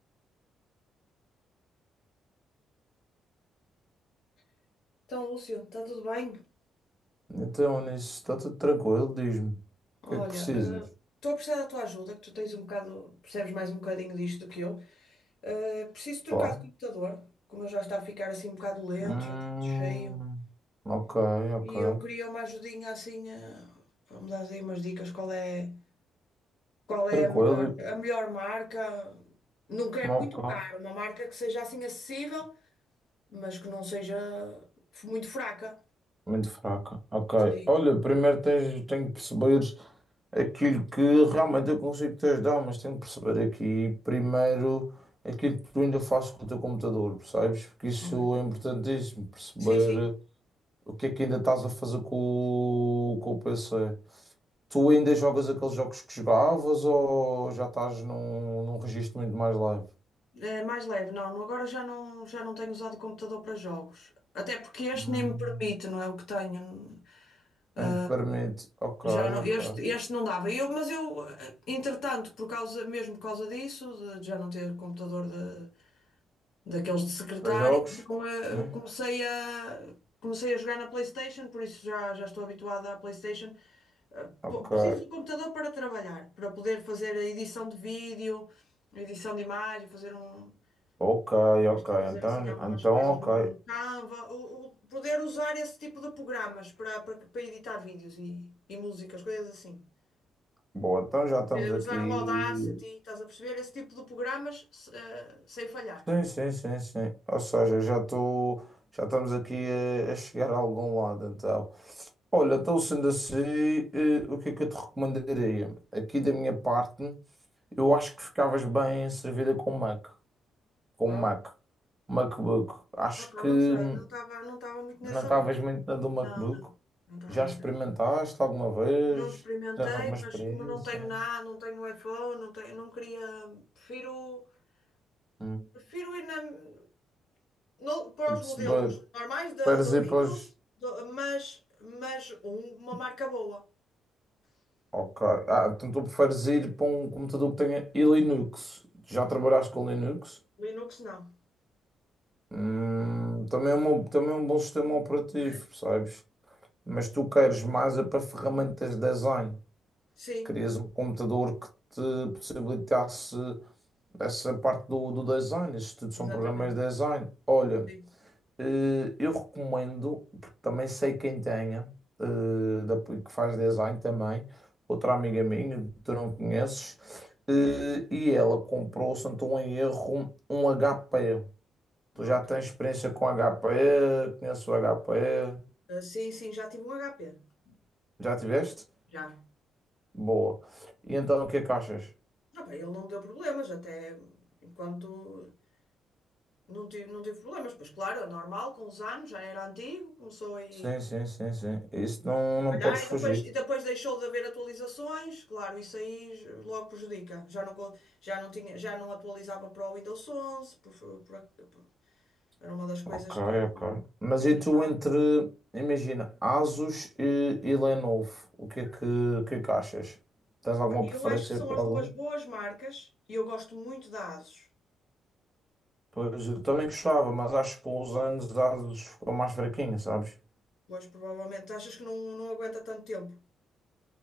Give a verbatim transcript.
Então, Lúcio, está tudo bem? Então, nisso está tudo tranquilo, diz-me. O que é que Olha, eh, precisas? estou a precisar da tua ajuda, que tu tens um bocado, percebes mais um bocadinho disto do que eu. Eh, preciso trocar de Pá. computador, como eu já está a ficar assim um bocado lento e um bocado cheio. Hum, ok, ok. E eu queria uma ajudinha assim, eh, para me dar aí umas dicas, qual é, qual é a melhor, Tranquilo. a melhor marca. Não quero muito Ok. caro, uma marca que seja assim acessível, mas que não seja muito fraca. Muito fraca. Ok. Sim. Olha, primeiro tens, tenho que perceber aquilo que realmente eu consigo te ajudar, mas tenho que perceber aqui primeiro aquilo que tu ainda fazes com o teu computador, percebes? Porque isso é Ok. importantíssimo, Sim, sim. perceber o que é que ainda estás a fazer com, o- com o P C. Tu ainda jogas aqueles jogos que jogavas ou já estás num, num registro muito mais leve? É mais leve, não. Agora já não, já não tenho usado o computador para jogos. Até porque este nem me Hum, permite, não é o que tenho. Não te permite. Ok, Já não, ok. este, este não dava. Eu, mas eu, eh, entretanto, por causa, mesmo por causa disso, de já não ter computador de, daqueles de Para secretário, jogos? eu, eh, Sim. comecei a, comecei a jogar na PlayStation, por isso já, já estou habituada à PlayStation. Eh, po- Ok. Preciso de um computador para trabalhar, para poder fazer a edição de vídeo, a edição de imagem, fazer um. Ok, ok. Gosto de fazer assim Então, algumas então, coisas ok. no, no Canva, o, o poder usar esse tipo de programas para, para, para editar vídeos e, e músicas, coisas assim. Boa, então já estamos Eh, Usar o aqui. Audacity, estás a perceber? Esse tipo de programas, eh, sem falhar. Sim, sim, sim, sim. Ou seja, já estou, já estamos aqui a, a chegar a algum lado, então. Olha, então sendo assim, eh, o que é que eu te recomendaria? Aqui da minha parte, eu acho que ficavas bem servida com Mac, com Ah, Mac, MacBook. Acho que ok, não sei, não estava não estava muito não nessa estavas onda. muito na do Não, MacBook. não, não estava Já muito nessa. experimentaste alguma Não vez? Tens experimentei, alguma mas como não tenho experiência? nada, não tenho iPhone, não tenho, não queria. Prefiro, Hum. prefiro ir na, no- para os modelos Perceber. normais da, Queres do ir para Windows, os... do- mas, mas um- uma marca boa. Ok. Ah, então tu preferes ir para um computador que tenha e Linux. Já trabalhaste com Linux? Linux não. Hum, também é um, também é um bom sistema operativo, percebes? Mas tu queres mais é para ferramentas de design. Sim, Querias um computador que te possibilitasse essa parte do, do design. Estes tudo são programas de exatamente. design. Olha, Sim. eh, eu recomendo, porque também sei quem tenha, eh, da- que faz design também, outra amiga minha, tu não conheces, eh, e ela comprou, se não estou em erro, um H P. Tu já Ok. tens experiência com H P, conheces o H P, Ah, sim, sim, já tive um H P. já tiveste? Já. Boa. E então o que é que achas? Ah, bem, ele não deu problemas, até enquanto não tive, não tive problemas. Pois claro, é normal, com os anos, já era antigo, começou aí Sim, sim, sim, sim. Isso não, a não podes falhar e depois, e fugir. depois deixou de haver atualizações. Claro, isso aí logo prejudica. Já não, co- já não tinha, já não atualizava para o Windows onze, por, por- por- era uma das Ok, coisas que ok. Mas e tu deixava. entre, imagina, Asus e, e Lenovo, o que é que, o que é que achas? Tens alguma Eu acho que preferência são por as duas algum? boas marcas e eu gosto muito da ASUS. Pois eu também gostava, mas acho que com os anos a Asus ficou mais fraquinha, sabes? Pois provavelmente achas que não, não aguenta tanto tempo.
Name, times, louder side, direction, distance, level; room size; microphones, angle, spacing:
voice 1, 5.1-6.5 10.0-10.9 11.2-19.3 19.6-20.2 21.6-23.8 24.1-25.8 26.9-29.3 29.7-32.6 33.3-34.7 34.9-35.8 37.5-37.7 48.0-48.3 49.6-50.0 60.3-67.4 67.7-68.1 69.0-75.7 76.6-83.8 84.1-88.6 88.9-90.6 91.7-99.8 101.5-106.1 121.1-121.3 123.2-125.4 126.1-126.6 127.1-127.6 129.1-134.5 135.7-136.9 137.8-140.4 140.8-143.6 150.6-151.3 155.4-155.7 160.2-160.5 166.2-166.7 167.9-168.0 182.1-182.3 185.9-187.7 189.1-189.4 192.5-194.3 194.6-195.5 196.7-200.9 202.7-211.5 211.7-211.8 212.6-213.9 214.4-215.0 221.0-224.7 230.9-233.4, left 1 dB, 75° left, 1.3 m, -36 dB
voice 2, 7.3-9.6 10.1-10.8 16.3-16.5 19.0-20.4 20.8-22.0 27.1-27.7 30.0-30.6 36.3-39.9 40.3-44.9 45.2-50.1 51.0-53.9 54.7-59.8 65.1-65.2 67.8-69.7 77.4-77.8 78.5-78.7 84.4-84.9 91.0-93.5 100.7-102.7 106.1-108.7 109.0-112.1 112.3-117.1 117.8-120.0 121.0-121.4 122.1-124.0 125.0-126.6 127.3-129.3 129.8-131.1 135.4-135.6 138.6-138.9 139.7-140.3 144.9-148.8 149.1-150.4 152.5-156.2 156.9-159.6 160.5-161.6 161.9-163.6 164.2-167.9 168.6-170.2 170.6-171.9 172.2-174.4 174.9-181.4 182.2-185.6 188.2-188.7 190.1-192.1 200.8-203.4 213.3-215.5 215.7-220.1 220.6-222.1 226.2-230.3, right 1 dB, 15° right, 1.0 m, -28 dB
2.4 x 2.3 x 3.1 m
cardioid pair, 90°, 0 cm